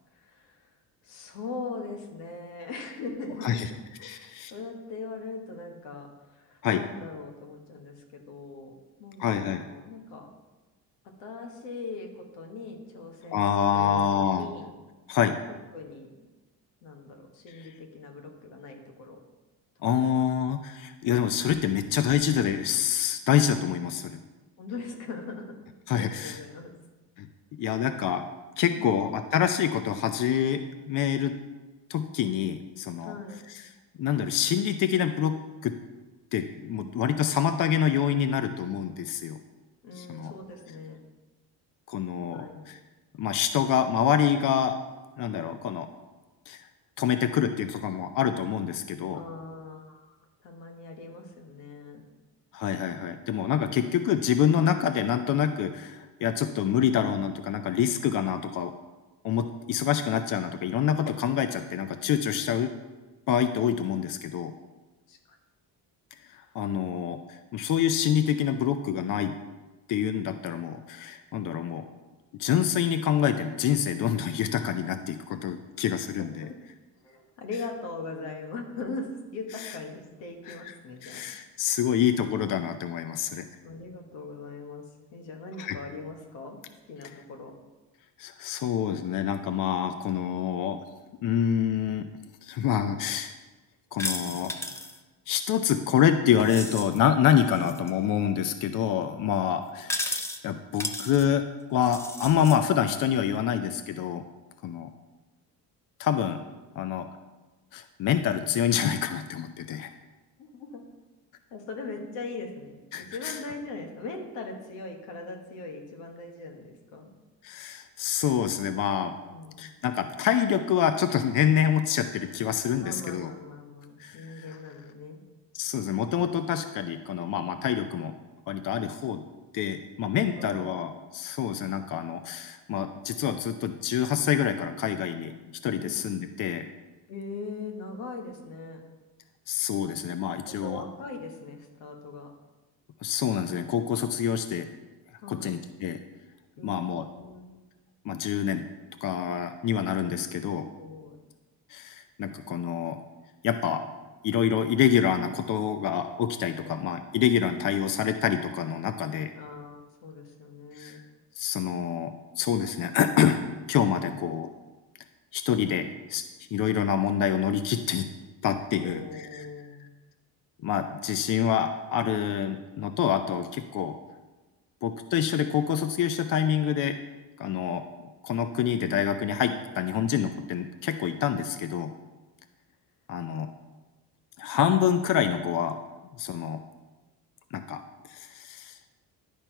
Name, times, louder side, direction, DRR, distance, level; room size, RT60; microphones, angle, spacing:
voice 1, 0.1-0.7 1.0-3.6 4.0-8.7 9.0-10.3 11.0-14.7 15.7-16.1 16.8-19.2 19.9-20.0 20.3-20.4 24.6-25.6 25.9-26.7 27.6-27.9 28.8-29.0 33.0-33.4 36.7-36.9 39.8-41.0 42.3-42.7 49.1-50.2 50.4-52.0 53.6-54.0 65.1-65.4 76.4-76.6 77.0-81.3 83.6-86.6 86.9-87.6 94.3-94.7 110.4-110.9 111.5-117.1 119.2-119.7 122.8-125.2 130.4-130.8 135.8-136.0 137.1-138.8 140.5-142.3 145.2-145.6 146.6-147.5 150.8-151.2 156.5-156.8 159.4-161.0 163.9-164.2 168.8-169.9, left 4 dB, 85° left, 2 dB, 1.4 m, -40 dB
voice 2, 4.0-4.5 6.6-6.8 9.2-9.6 13.3-14.5 15.1-15.4 17.5-17.7 19.8-24.2 25.9-26.4 27.2-27.3 27.6-28.3 28.6-31.3 31.9-33.2 34.0-35.7 36.3-39.4 40.0-40.3 41.9-42.8 43.2-44.8 45.2-45.9 46.5-46.6 47.0-49.2 52.5-58.7 59.2-62.7 63.3-64.5 66.3-69.4 69.9-71.8 72.4-76.5 79.6-79.8 80.5-80.7 81.0-83.4 85.6-85.8 88.2-90.8 91.2-92.1 92.4-93.3 93.9-94.5 95.3-101.4 101.7-104.2 104.6-104.9 106.0-106.4 106.8-107.1 107.7-109.9 112.9-113.4 117.4-119.1 119.6-123.3 124.0-124.5 125.5-128.1 128.5-129.2 129.5-135.3 135.6-136.7 139.5-140.8 143.0-144.7 145.3-146.0 146.6-147.0 148.0-148.7 149.0-150.7 151.7-153.0 153.4-153.8 154.2-159.3 160.8-161.0 161.4-164.5 165.3-166.2 166.5-168.1 168.4-169.5 170.6-174.0 174.8-177.0 177.4-177.8 178.2-181.9 183.1-183.5 184.4-185.8 186.2-186.6 187.5-187.8 188.1-188.8, left 9 dB, 50° left, 9 dB, 0.5 m, -26 dB
sound 1, 94.0-95.0 96.4-97.0 97.5-97.9 99.8-100.4 100.8-101.3 101.8-102.6, left 1 dB, 5° left, 0.6 m, -34 dB
11.0 x 4.4 x 4.5 m, 1.2 s
cardioid pair, 90°, 43 cm